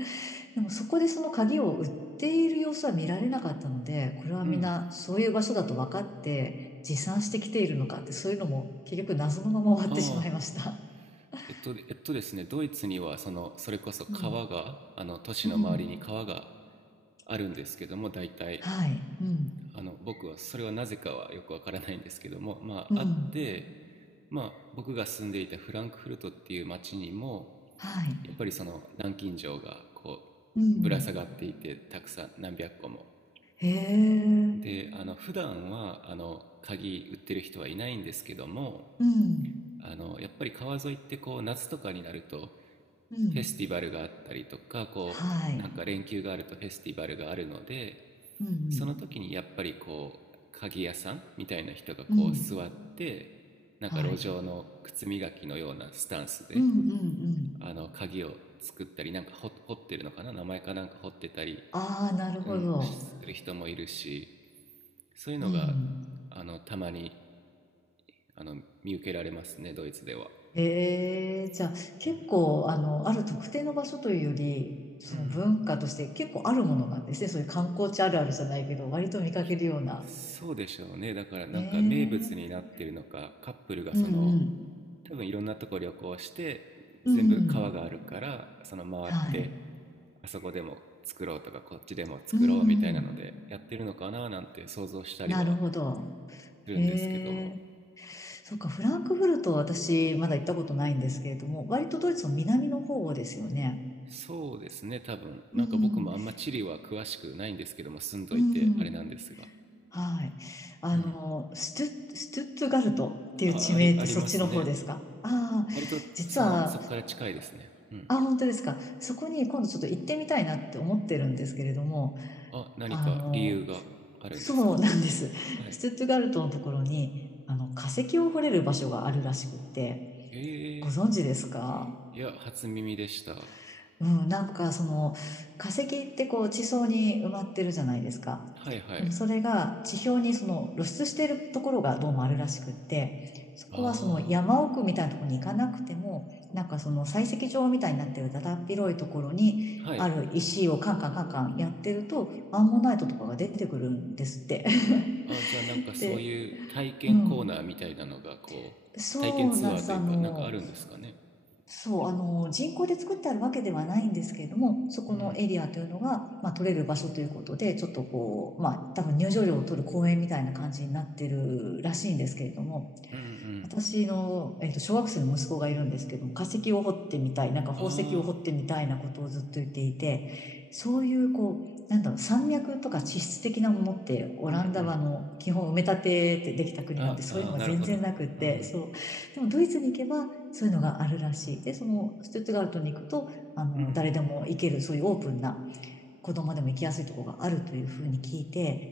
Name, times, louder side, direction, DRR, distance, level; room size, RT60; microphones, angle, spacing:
voice 1, 0.0-1.9 2.2-10.8 11.3-11.7 14.1-14.3 15.4-15.8 18.6-19.6 22.9-23.3 27.8-28.2 30.6-31.0 33.6-34.6 39.0-39.5 43.1-43.5 45.1-45.7 48.4-48.9 52.1-52.5 53.9-54.2 56.5-57.5 61.7-62.9 65.4-66.0 70.5-74.7 75.0-80.0 81.5-82.3 83.9-84.6 87.1-87.6 89.1-89.5 92.3-93.1 95.3-96.5 96.7-97.6 98.0-103.8 105.5-106.1 108.3-108.9 109.9-115.0 115.2-116.7 118.1-122.5 122.9-123.6 124.3-127.1 127.5-130.0 130.8-131.9 133.7-138.4 139.0-143.4 143.7-156.2 156.5-156.7 157.1-157.4 158.5-158.6 158.9-160.5 161.7-173.3 173.6-181.6 181.9-198.8, left 1 dB, 15° left, 9 dB, 0.8 m, -29 dB
voice 2, 9.9-10.3 10.9-16.5 17.3-18.7 19.7-23.6 23.9-24.1 24.3-27.5 28.2-30.2 30.8-33.0 34.6-38.8 39.8-42.8 43.3-45.2 45.5-48.0 48.7-50.2 50.5-52.7 53.0-53.3 53.8-56.6 57.6-61.6 62.4-64.3 65.1-65.8 66.3-67.1 68.4-70.3 72.1-72.2 75.1-75.5 79.4-79.5 80.1-84.4 85.0-86.9 87.1-89.5 90.2-95.6 96.7-97.5 104.1-109.5 110.9-111.2 113.5-114.7 115.7-118.1 122.5-123.9 124.2-124.6 125.6-125.8 130.3-131.0 131.7-131.9 132.1-133.6 138.6-139.1 143.7-144.4 149.8-150.1 155.3-158.7 159.2-161.2 165.1-165.4 173.1-173.7 177.8-178.3 184.5-185.0 187.0-187.9 188.4-188.7 193.7-194.2, right 4 dB, 30° right, 12 dB, 0.4 m, -38 dB
25.5 x 18.5 x 7.6 m, 2.5 s
head